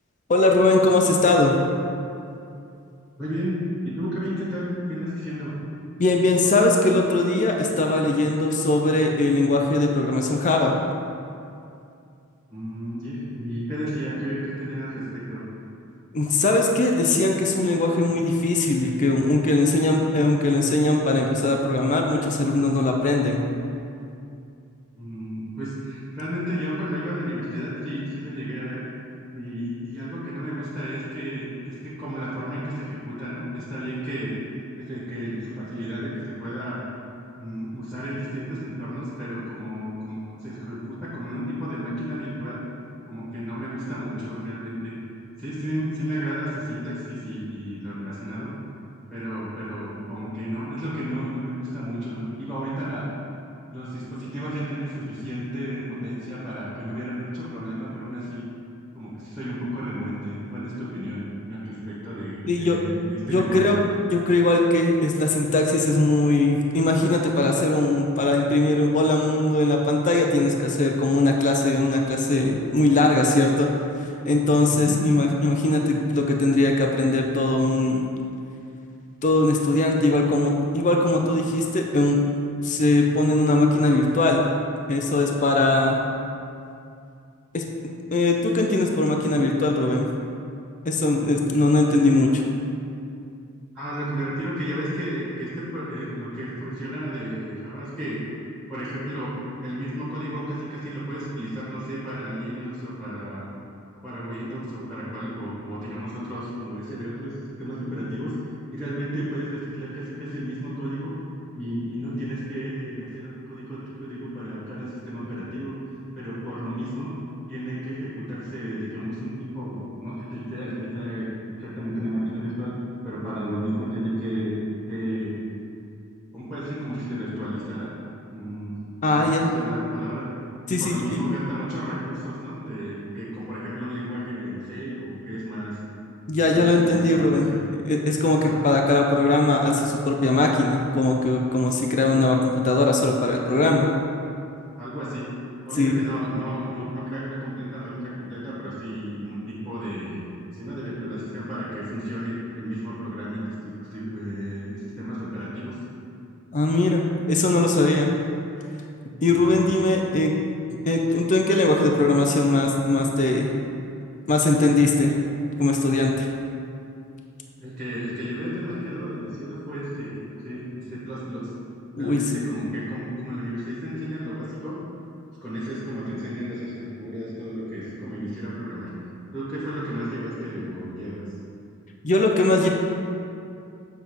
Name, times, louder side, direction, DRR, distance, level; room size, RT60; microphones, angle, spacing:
voice 1, 0.3-1.5 6.0-10.7 16.1-23.4 62.5-62.8 63.3-63.8 64.1-73.7 74.2-78.0 79.2-82.2 82.6-84.4 84.9-86.0 87.5-87.6 88.1-90.1 90.9-92.4 129.0-129.5 130.7-131.0 136.3-137.5 137.9-143.9 145.8-146.0 156.5-158.1 159.2-160.3 160.9-163.5 164.3-165.1 165.6-166.3 171.9-172.2 182.0-182.7, left 2 dB, 35° left, 2 dB, 0.5 m, -20 dB
voice 2, 3.2-5.5 12.5-15.4 24.9-28.8 29.3-34.3 34.8-36.8 37.4-42.6 43.1-45.0 45.4-48.5 49.1-53.1 53.7-58.4 58.9-63.8 74.7-75.1 93.7-98.2 98.7-103.5 104.0-108.3 108.7-111.2 111.5-117.1 117.5-122.7 123.0-124.6 124.9-125.4 126.3-127.9 128.3-128.8 129.1-130.3 130.7-135.8 136.4-137.6 138.3-138.6 144.8-145.3 145.6-155.8 159.2-159.6 167.6-171.5 172.0-174.8 175.4-178.9 179.3-181.3, equal, ahead, -11 dB, 1.6 m, -32 dB
7.0 x 4.0 x 6.2 m, 2.5 s
head